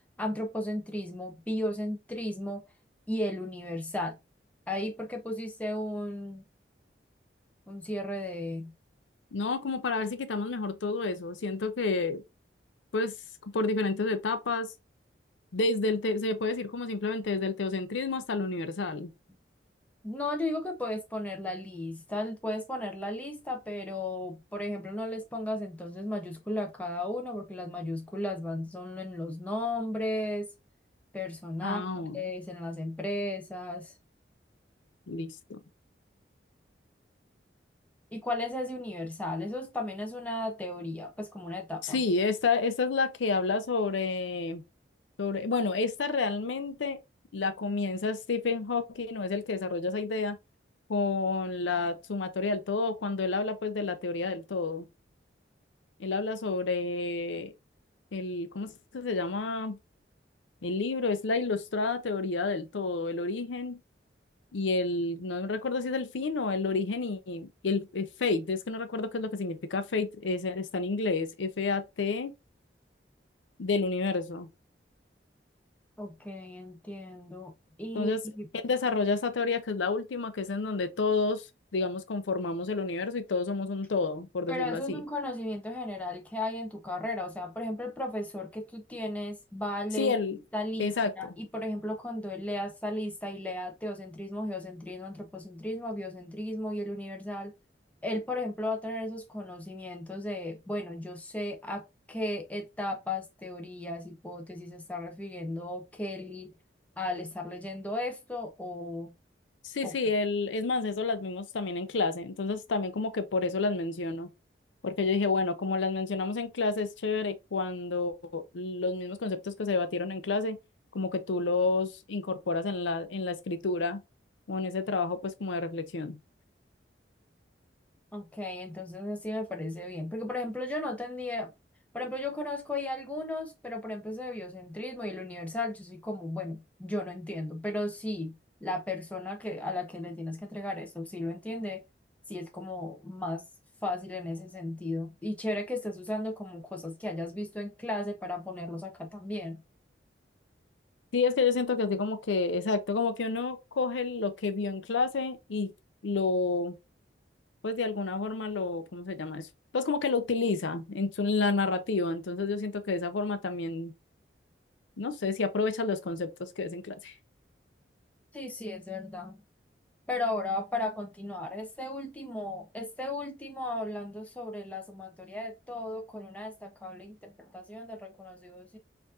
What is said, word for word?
antropocentrismo, biocentrismo y el universal. Ahí porque pusiste un, un cierre de... No, como para ver si quitamos mejor todo eso. Siento que, pues, por diferentes etapas, desde el te- se puede decir como simplemente desde el teocentrismo hasta el universal. No, yo digo que puedes poner la lista, puedes poner la lista, pero por ejemplo no les pongas entonces mayúscula a cada uno porque las mayúsculas van solo en los nombres, Ah, personales, en las empresas. listo. ¿Y cuál es ese universal? Eso es- también es una teoría, pues como una etapa. Sí, esta, esta es la que habla sobre, sobre, bueno, esta realmente la comienza Stephen Hawking, no es el que desarrolla esa idea, con la sumatoria del todo, cuando él habla pues de la teoría del todo. Él habla sobre el, ¿cómo es que se llama? El libro es la ilustrada teoría del todo, el origen y el, no recuerdo si es el fin o el origen y, y el, el fate, es que no recuerdo qué es lo que significa fate, es, está en inglés, F A T del universo. Ok, entiendo. Entonces, Y él desarrolla esta teoría que es la última, que es en donde todos, digamos, conformamos el universo y todos somos un todo, por pero decirlo eso es un así. conocimiento general que hay en tu carrera. O sea, por ejemplo, el profesor que tú tienes va a Sí, leer el, esta lista exacto. y, por ejemplo, cuando él lea esta lista y lea teocentrismo, geocentrismo, antropocentrismo, biocentrismo y el universal, él, por ejemplo, va a tener esos conocimientos de, bueno, yo sé a qué etapas, teorías, hipótesis se está refiriendo Kelly al estar leyendo esto o... Sí, sí, o- él, es más, eso las vimos también en clase, entonces también como que por eso las menciono, porque yo dije, bueno, como las mencionamos en clase, es chévere cuando los mismos conceptos que se debatieron en clase, como que tú los incorporas en la, en la escritura o en ese trabajo pues como de reflexión. Ok, entonces así me parece bien. Porque, por ejemplo, yo no tendría, por ejemplo, yo conozco ahí algunos, pero por ejemplo ese de biocentrismo y el universal, yo soy como, bueno, yo no entiendo, pero sí, la persona que, a la que le tienes que entregar esto, sí lo entiende, sí es como más fácil en ese sentido. Y chévere que estés usando como cosas que hayas visto en clase para ponerlos acá también. Sí, es que yo siento que así como que, exacto, como que uno coge lo que vio en clase y lo, pues de alguna forma lo, ¿cómo se llama eso? Pues como que lo utiliza en su, en la narrativa, entonces yo siento que de esa forma también, no sé, si aprovechas los conceptos que ves en clase. Sí, sí, es verdad. Pero ahora para continuar, este último, este último hablando sobre la sumatoria de todo con una destacable interpretación del reconocido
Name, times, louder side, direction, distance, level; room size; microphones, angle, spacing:
voice 1, 0.2-2.6 3.1-4.2 4.7-6.4 7.7-8.7 20.0-30.5 31.1-33.9 38.1-42.0 76.0-77.5 77.8-78.5 84.5-90.1 90.5-90.9 91.2-97.5 98.0-106.5 107.0-109.1 109.8-109.9 128.1-131.5 131.9-138.4 138.6-141.8 142.3-143.4 143.8-149.6 168.3-169.4 170.1-178.8, left 1 dB, 10° left, 0.5 m, -35 dB
voice 2, 9.3-12.2 12.9-13.1 13.4-14.7 15.5-19.1 31.6-32.2 35.1-35.6 41.8-44.6 45.2-47.0 47.3-50.4 50.9-54.9 56.0-57.5 58.1-59.8 60.6-63.8 64.5-72.3 73.6-74.5 77.9-78.2 78.5-81.5 81.7-85.0 90.0-90.4 90.8-91.1 109.6-114.3 114.8-120.6 120.9-124.0 124.5-126.2 151.1-155.7 156.0-156.7 157.6-159.5 159.7-163.9 165.0-167.1, left 3 dB, 90° left, 0.5 m, -30 dB
4.4 x 2.5 x 2.4 m
head